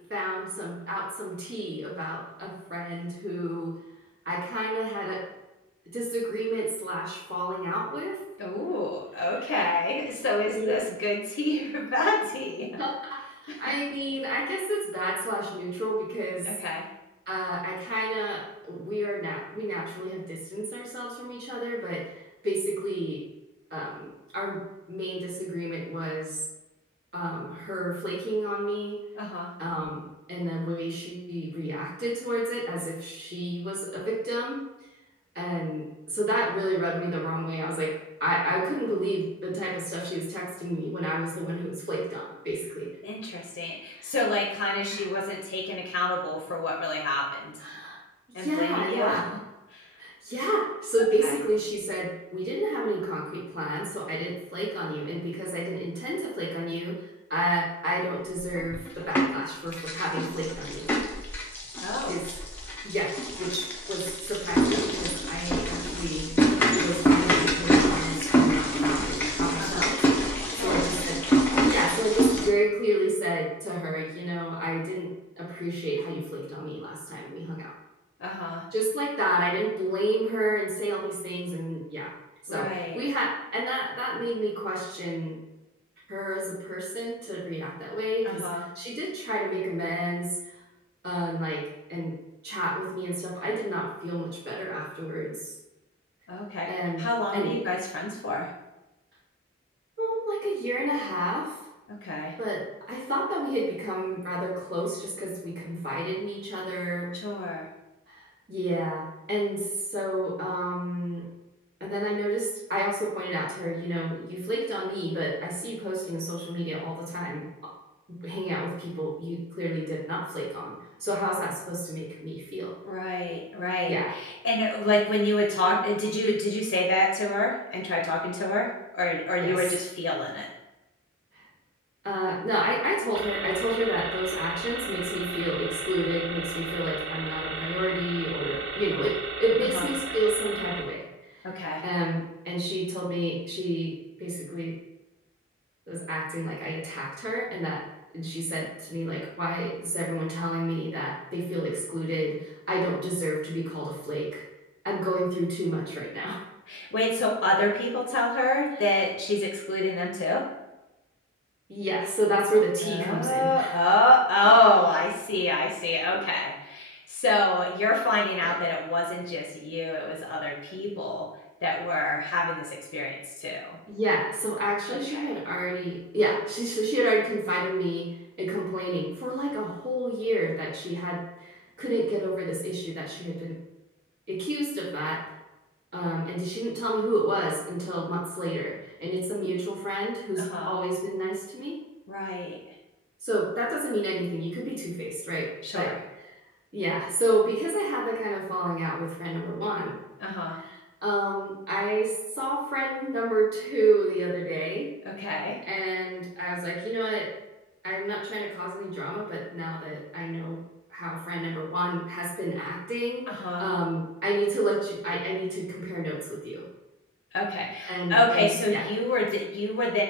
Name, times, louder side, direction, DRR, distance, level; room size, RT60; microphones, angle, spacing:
voice 1, 0.1-3.7 4.2-5.2 5.9-8.2 9.4-9.5 10.4-10.7 12.8-16.5 17.3-23.2 23.7-24.6 24.9-26.4 27.1-29.0 29.6-34.6 35.3-42.9 44.0-44.1 44.9-45.1 47.6-48.0 48.4-49.3 50.0-57.0 57.3-60.9 62.1-62.2 62.8-63.1 63.4-66.3 66.7-70.3 70.5-71.2 71.7-75.1 75.4-77.7 78.7-82.1 82.5-85.4 86.1-90.6 91.0-92.1 92.4-95.5 96.7-97.0 97.3-97.5 100.0-101.6 102.4-102.6 102.9-107.1 108.1-109.7 109.9-111.2 111.8-117.7 118.1-120.7 121.0-122.7 123.9-124.1 129.4-129.6 131.3-131.4 132.0-139.1 139.4-141.6 141.8-143.9 144.2-144.8 145.9-147.8 148.1-154.4 154.8-156.4 161.7-163.8 168.4-168.5 173.9-178.1 178.4-183.6 184.3-185.2 185.9-191.7 193.2-195.5 195.7-195.9 196.7-200.0 200.6-200.8 201.0-204.9 205.7-207.3 207.8-210.6 210.9-216.6 217.9-218.8, right 1 dB, 55° right, -6 dB, 1.2 m, -30 dB
voice 2, 8.4-12.7 16.4-16.9 29.2-29.5 43.0-47.6 48.3-49.2 49.7-49.9 51.2-51.3 61.8-62.1 69.6-69.9 70.5-70.9 78.2-78.6 82.5-83.0 88.2-88.6 96.3-96.7 97.0-98.5 102.0-102.3 107.2-107.7 122.8-128.7 128.9-130.5 139.7-139.9 141.4-141.8 156.7-160.4 162.8-171.3 171.6-173.8 174.9-175.3 190.4-190.7 192.1-192.6 195.6-196.0 200.2-200.6 205.1-205.6 213.3-213.6 217.3-220.0, left 2 dB, 80° left, -1 dB, 0.4 m, -27 dB
sound 1, 58.6-59.4 59.7-72.5, equal, 10° left, 0.3 m, -26 dB
sound 2, 133.1-140.8, right 4 dB, 80° right, 0.3 m, -34 dB
2.8 x 2.4 x 3.1 m, 0.98 s
head